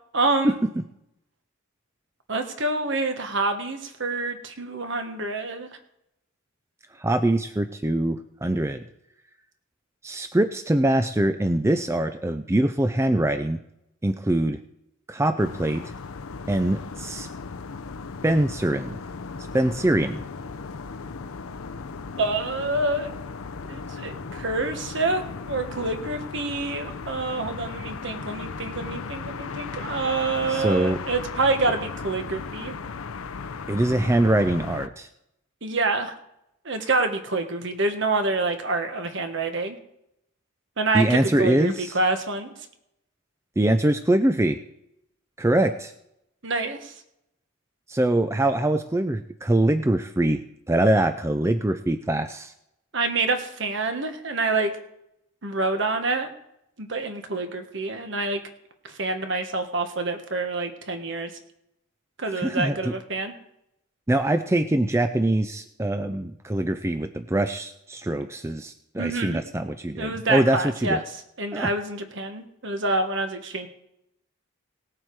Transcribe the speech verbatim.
Um, let's go with hobbies for two hundred. Hobbies for two hundred. Scripts to master in this art of beautiful handwriting include copperplate and Spencerian. Spencerian. Uh, is it cursive or calligraphy? Uh, hold on, let me think, let me think, let me think, let me think. Uh, so it's probably gotta be calligraphy. It is a handwriting art. Yeah, it's gotta be calligraphy. There's no other like art of handwriting. And I took a calligraphy is, class once. The answer is calligraphy. Correct. Nice. So how how was calligraphy calligraphy blah, blah, blah, calligraphy class? I made a fan and I like wrote on it, but in calligraphy, and I like fanned myself off with it for like ten years because it was that good of a fan. Now I've taken Japanese um, calligraphy with the brush strokes. Is I mm-hmm. assume that's not what you did. It was that oh, that's class, what you yes. did. Yes, and oh. I was in Japan. It was uh, when I was exchange.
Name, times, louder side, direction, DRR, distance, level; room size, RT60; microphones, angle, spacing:
voice 1, 0.1-0.6 2.3-5.7 22.2-23.1 23.6-32.8 35.6-36.1 36.6-39.8 40.8-42.5 46.4-46.9 52.9-54.7 55.4-56.3 56.8-58.4 58.8-61.3 62.2-63.3 69.0-69.4 69.9-73.7, right 3 dB, 55° right, 6 dB, 1.4 m, -27 dB
voice 2, 7.0-8.8 10.0-13.6 14.0-14.6 15.1-15.8 16.5-17.3 18.2-19.0 19.5-20.2 30.5-31.0 33.7-35.1 40.9-41.9 43.6-44.6 45.4-45.9 47.9-52.5 62.4-62.9 64.1-71.0 71.5-71.7, right 1 dB, 15° right, 9 dB, 0.4 m, -23 dB
sound 1, 15.4-34.9, left 4 dB, 75° left, 0.6 m, -36 dB
18.5 x 7.6 x 4.7 m, 0.83 s
head